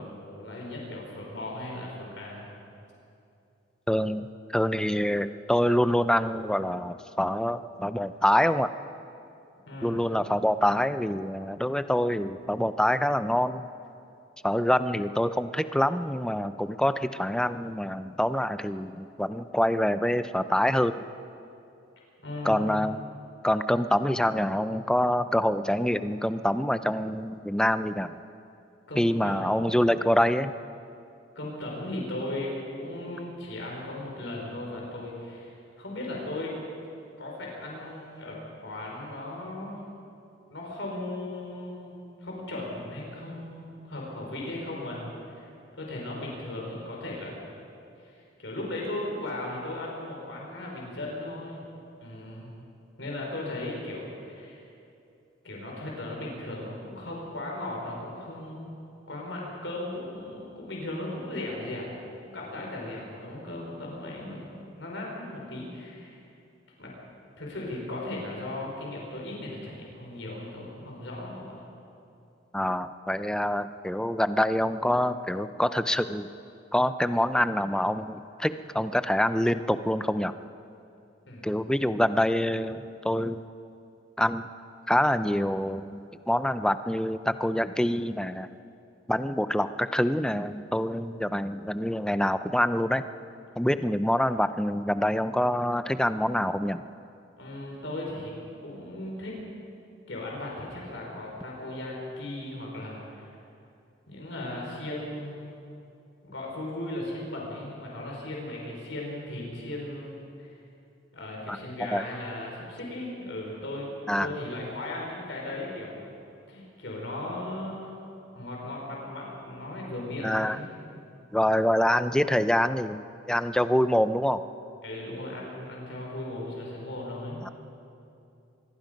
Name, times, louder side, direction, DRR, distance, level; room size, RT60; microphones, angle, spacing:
voice 1, 0.0-2.5 9.7-10.0 22.2-22.7 28.9-29.7 31.4-36.5 37.2-39.8 40.5-45.5 45.8-47.3 48.0-51.7 52.0-52.5 53.0-54.7 55.4-58.7 59.1-66.2 66.8-66.9 67.4-71.6 81.3-81.6 97.4-98.3 98.6-99.4 99.9-103.3 104.1-105.6 106.2-110.5 111.1-113.9 114.2-116.1 116.5-117.9 118.4-120.6 124.8-127.5, left 1 dB, 80° left, -2 dB, 5.2 m, -37 dB
voice 2, 3.9-4.3 4.5-8.7 9.8-13.7 14.4-20.9 22.4-23.0 23.4-28.2 29.0-30.5 72.5-76.3 76.7-80.3 81.4-83.4 84.2-84.5 84.9-88.5 89.1-93.0 93.6-96.8 111.5-111.6 111.9-112.0 114.1-114.4 120.2-120.6 121.3-124.4 127.4-127.5, equal, 5° left, 11 dB, 0.5 m, -26 dB
25.5 x 21.0 x 5.3 m, 2.7 s
head